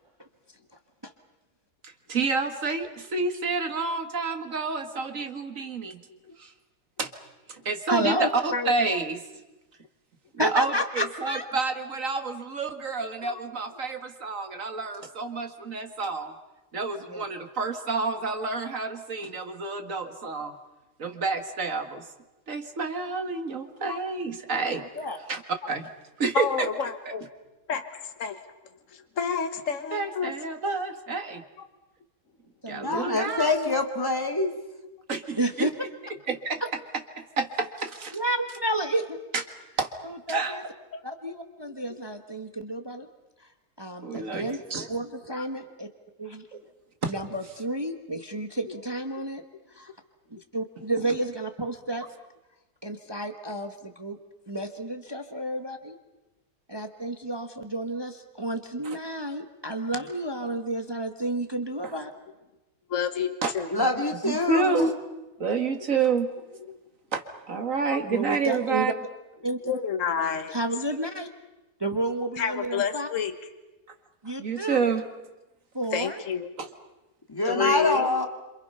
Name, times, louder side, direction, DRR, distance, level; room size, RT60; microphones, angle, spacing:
voice 1, 1.8-6.0 6.4-6.5 7.0-7.1 7.5-9.2 10.3-16.3 16.7-20.6 21.0-22.1 22.5-24.8 25.3-25.4 25.7-25.9 26.2-26.7 29.9-31.4 32.7-33.5 35.1-35.7 36.3-36.6 37.2-38.2 39.3-39.4 39.8-39.9 40.3-40.6 44.0-44.9 47.0-47.1 58.8-59.0 61.8-61.9 63.4-63.5 63.8-65.0 65.4-66.3 67.1-68.9 74.4-75.0 76.6-76.7, right 4 dB, 55° right, 7 dB, 2.1 m, -29 dB
voice 2, 7.9-8.3 10.4-11.5 17.0-17.2 24.9-25.2 32.6-33.8 35.4-35.7 38.1-39.2 40.0-40.6 41.0-43.1 43.4-43.5 43.8-44.6 44.9-45.9 46.2-46.5 47.0-49.4 49.7-49.9 50.3-52.1 52.8-54.2 54.5-55.9 56.7-62.1 68.0-68.9 69.4-69.8 70.5-71.3 71.8-73.1 74.2-74.9 75.7-76.2 77.5-77.7, right 1 dB, 15° right, 7 dB, 1.1 m, -31 dB
voice 3, 26.4-27.2 27.7-28.4 28.9-30.3 40.9-41.0 49.2-49.3 62.9-63.7 66.7-66.8 69.7-70.5 72.4-73.3 75.9-76.5 77.5-78.1, left 7 dB, 55° left, 7 dB, 1.8 m, -29 dB
voice 4, 32.8-34.5 63.7-65.0 77.3-78.3, left 2 dB, 15° left, 4 dB, 2.1 m, -25 dB
27.5 x 27.0 x 5.6 m, 1.0 s
omnidirectional pair, 1.7 m